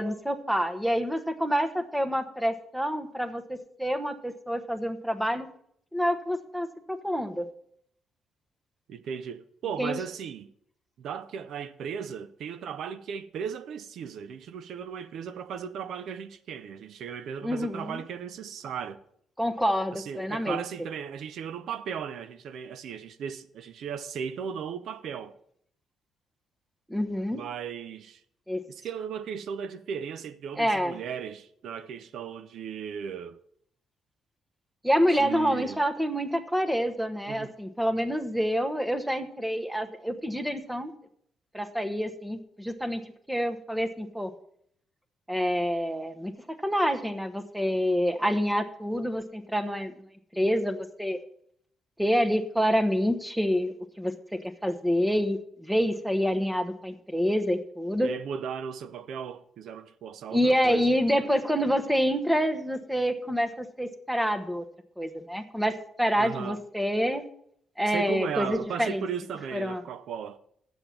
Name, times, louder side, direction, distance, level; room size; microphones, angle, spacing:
voice 1, 0.0-5.5 5.9-7.4 9.8-10.0 17.4-18.0 19.4-20.6 26.9-27.4 28.5-28.6 30.6-31.0 34.8-40.9 41.5-43.0 43.3-44.3 45.3-49.9 50.3-51.2 52.0-58.1 60.3-64.6 65.0-67.2 67.8-69.0 69.5-69.8, equal, 5° right, 1.0 m, -27 dB
voice 2, 8.9-10.5 11.0-19.0 19.9-25.4 27.3-28.2 28.7-33.4 35.1-35.8 37.3-37.5 58.0-60.9 66.2-66.6 67.9-70.4, right 7 dB, 70° right, 0.5 m, -36 dB
7.9 x 7.1 x 7.4 m
cardioid pair, 90°, 0 cm